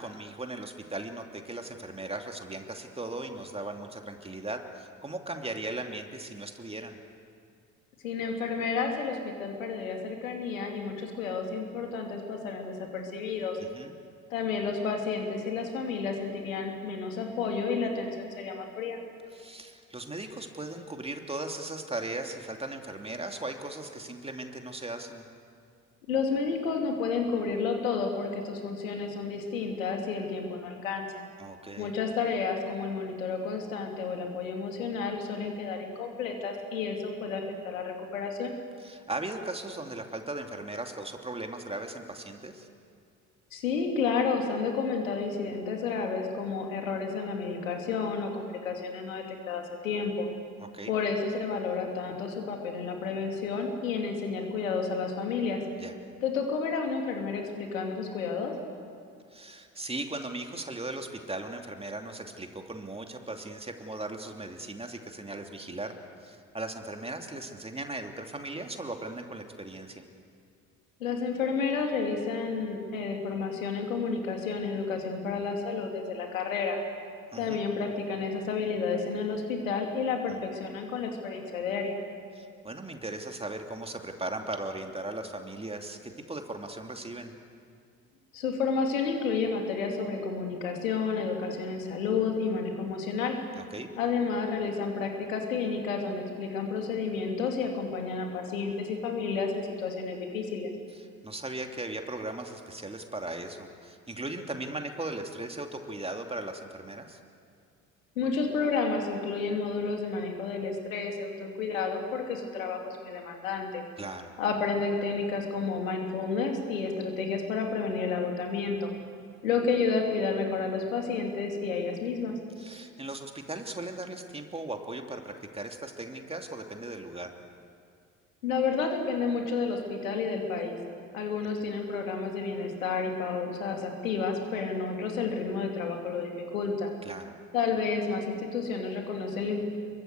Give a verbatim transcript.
Con mi hijo en el hospital y noté que las enfermeras resolvían casi todo y nos daban mucha tranquilidad. ¿Cómo cambiaría el ambiente si no estuvieran? Sin enfermeras, el hospital perdería cercanía y muchos cuidados importantes pasarían desapercibidos. Ujú. También los pacientes y las familias sentirían menos apoyo y la atención sería más fría. ¿Los médicos pueden cubrir todas esas tareas si faltan enfermeras o hay cosas que simplemente no se hacen? Los médicos no pueden cubrirlo todo porque sus funciones son distintas y el tiempo no alcanza. Ok. Muchas tareas como el monitoreo constante o el apoyo emocional suelen quedar incompletas y eso puede afectar la recuperación. ¿Ha habido casos donde la falta de enfermeras causó problemas graves en pacientes? Sí, claro, se han documentado incidentes graves como errores en la medicación o complicaciones no detectadas a tiempo. Ok. Por eso se valora tanto su papel en la prevención y en enseñar cuidados a las familias. Ya. ¿Te tocó ver a una enfermera explicando sus cuidados? Sí, cuando mi hijo salió del hospital, una enfermera nos explicó con mucha paciencia cómo darle sus medicinas y qué señales vigilar. ¿A las enfermeras les enseñan a educar familias o lo aprenden con la experiencia? Las enfermeras revisan eh, formación en comunicación y educación para la salud desde la carrera. Ujú. También practican esas habilidades en el hospital y la perfeccionan con la experiencia diaria. Bueno, me interesa saber cómo se preparan para orientar a las familias, qué tipo de formación reciben. Su formación incluye materias sobre comunicación, educación en salud y manejo emocional. Ok. Además, realizan prácticas clínicas donde explican procedimientos y acompañan a pacientes y familias en situaciones difíciles. No sabía que había programas especiales para eso. ¿Incluyen también manejo del estrés y autocuidado para las enfermeras? Muchos programas incluyen módulos de manejo del estrés y autocuidado porque su trabajo es muy demandante. Claro. Aprenden técnicas como mindfulness y estrategias para prevenir el agotamiento, lo que ayuda a cuidar mejor a los pacientes y a ellas mismas. ¿En los hospitales suelen darles tiempo o apoyo para practicar estas técnicas o depende del lugar? La verdad depende mucho del hospital y del país. Algunos tienen programas de bienestar y pausas activas, pero en otros el ritmo de trabajo lo dificulta. Claro. Tal vez más instituciones reconocen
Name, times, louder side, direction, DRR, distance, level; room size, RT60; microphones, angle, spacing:
voice 1, 0.0-7.0 13.7-13.9 19.3-25.2 31.4-31.9 38.8-42.7 50.6-50.9 55.8-56.0 59.3-65.9 66.2-70.0 77.3-77.6 80.3-80.4 82.3-87.3 93.5-93.9 101.2-107.2 114.0-114.3 122.6-127.3 137.0-137.3, right 2 dB, 15° right, 4 dB, 2.8 m, -38 dB
voice 2, 8.0-13.6 14.3-19.0 26.1-31.1 31.8-38.5 43.5-50.3 50.9-55.6 56.2-58.5 71.0-76.8 77.4-82.0 88.3-93.3 94.0-100.7 108.2-113.8 114.4-118.9 119.4-122.3 128.4-130.8 131.1-136.9 137.5-139.7, left 5 dB, 75° left, 3 dB, 2.9 m, -31 dB
27.5 x 23.5 x 8.2 m, 2.3 s
figure-of-eight pair, 50°, 40 cm